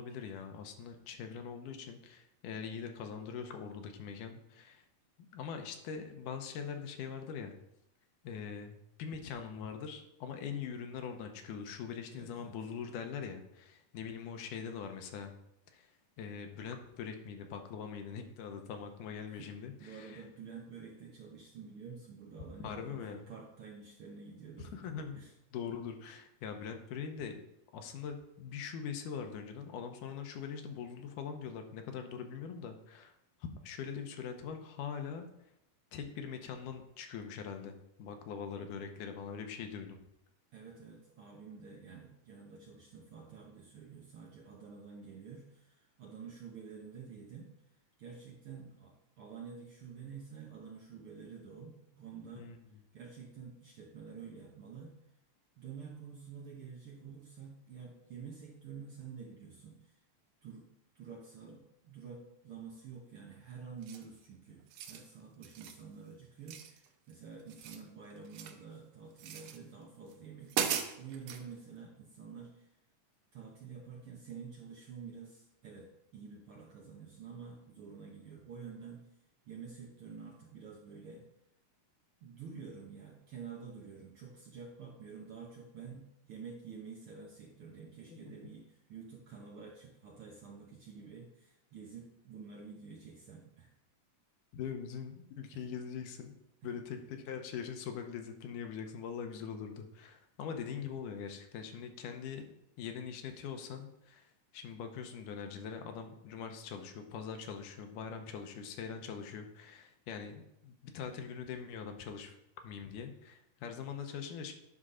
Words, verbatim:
olabilir ya. Aslında çevren olduğu için eğer iyi de kazandırıyorsa oradaki mekan. Ama işte bazı şeylerde şey vardır ya. e, Bir mekanın vardır ama en iyi ürünler oradan çıkıyordur. Şubeleştiğin zaman bozulur derler ya. Ne bileyim o şeyde de var mesela. e, Bülent börek miydi, baklava mıydı, neydi adı tam aklıma gelmiyor şimdi. Bu arada Bülent Börek'te çalıştım biliyor musun? Burada Harbi mi? Alanya'da part-time işlerine gidiyordum. Doğrudur. Ya Bülent Börek'in de aslında bir şubesi vardı önceden. Adam sonradan şubeleşti bozuldu falan diyorlar. Ne kadar doğru bilmiyorum da. Şöyle de bir söylenti var. Hala tek bir mekandan çıkıyormuş herhalde. Baklavaları, börekleri falan öyle bir şey duydum. Evet evet abim de yani yanımda çalıştığım Fatih abi de söylüyor. Sadece Adana'dan geliyor. Adana şubelerinde de yedim. Gerçekten A- Alanya'daki şube neyse Adana şubeleri de o. Bu konuda Hmm. gerçekten işletmeler öyle yapmalı. Döner konusuna da gelecek olursak ya yeme sektörünü sen de biliyorsun. Dur, duraksa duraklaması yok yani her an yiyoruz çünkü. Her saat başı insanlar acıkıyor. Mesela insanlar bayramlarda, tatillerde daha fazla yemek yiyor. O yönde mesela insanlar tatil yaparken senin çalışman biraz evet iyi bir para kazanıyorsun ama zoruna gidiyor. O yönden yeme sektörünü artık biraz böyle duruyorum ya kenarda duruyorum. Çok sıcak bakmıyorum. Daha çok ben yemek yemeyi seven sektördeyim. Keşke de bir YouTube kanalı açıp Hatay sandık içi gibi gezip bunları videoya çeksem. Değil mi? Bizim ülkeyi gezeceksin. Böyle tek tek her şehrin sokak lezzetlerini yapacaksın. Vallahi güzel olurdu. Ama dediğin gibi oluyor gerçekten. Şimdi kendi yerini işletiyor olsan şimdi bakıyorsun dönercilere adam cumartesi çalışıyor, pazar çalışıyor, bayram çalışıyor, seyran çalışıyor. Yani bir tatil günü demiyor adam çalışmayayım diye. Her zaman da çalışınca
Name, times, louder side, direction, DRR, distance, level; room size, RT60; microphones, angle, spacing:
voice 1, 0.0-4.9 5.3-7.5 8.2-15.3 15.7-20.2 22.6-23.2 24.6-25.2 25.5-27.4 27.7-33.1 33.4-35.3 35.9-40.0 52.4-52.6 88.1-88.2 94.5-96.3 96.6-97.0 97.3-102.5 102.8-112.4 112.6-114.5, left 7 dB, 85° left, 5 dB, 2.4 m, -42 dB
voice 2, 12.1-12.6 19.3-19.5 19.8-24.9 25.2-25.3 40.5-47.5 48.0-52.5 52.9-55.0 55.6-59.9 60.4-60.7 60.9-72.7 73.3-79.1 79.5-81.2 82.2-93.7 95.5-95.6 96.6-96.8, right 6 dB, 65° right, -2 dB, 1.4 m, -49 dB
sound 1, 63.8-64.2 64.6-65.0 65.4-65.8 66.5-67.1 67.4-68.6 69.2-69.6 70.1-70.2 70.5-71.4, right 8 dB, 90° right, 2.3 m, -38 dB
10.0 x 3.8 x 5.5 m, 0.82 s
omnidirectional pair, 3.6 m